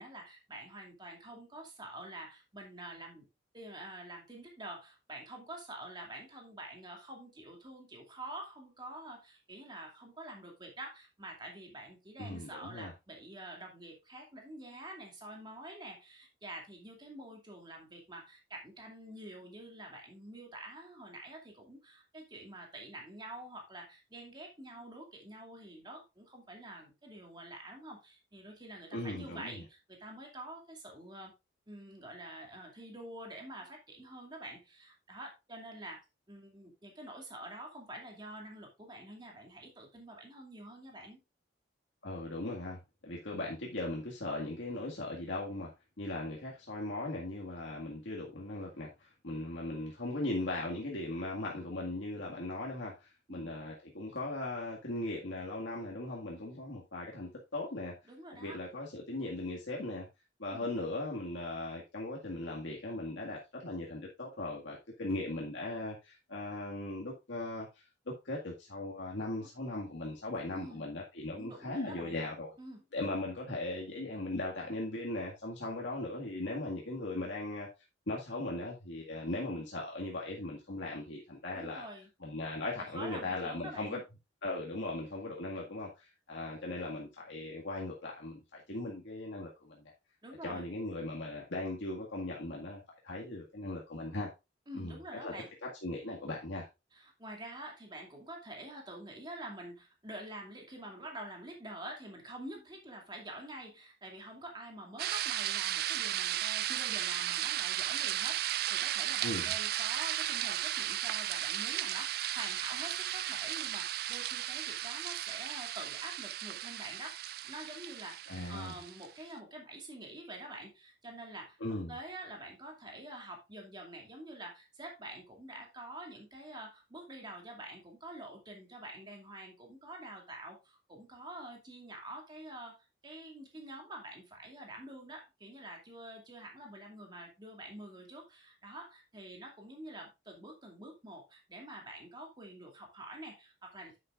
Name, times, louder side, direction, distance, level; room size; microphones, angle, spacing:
voice 1, 0.0-3.3 3.5-31.3 31.7-36.0 36.3-41.2 53.3-53.5 58.1-58.6 60.5-60.7 70.5-70.8 71.4-72.2 72.6-72.8 81.5-82.1 82.8-84.0 90.2-90.7 94.7-95.5 96.9-118.2 118.5-121.6 121.9-132.7 133.0-143.9, right 1 dB, 25° right, 2.5 m, -47 dB
voice 2, 12.2-12.9 28.9-29.6 42.0-57.9 58.3-60.1 60.4-72.5 72.9-77.7 78.1-81.9 82.2-84.0 84.4-89.9 90.4-94.3 94.7-95.3 95.6-96.7 109.2-109.5 118.3-118.8 121.6-121.9, left 2 dB, 75° left, 1.9 m, -38 dB
sound 1, 105.0-119.1, right 13 dB, 50° right, 0.3 m, -35 dB
9.8 x 7.7 x 2.5 m
head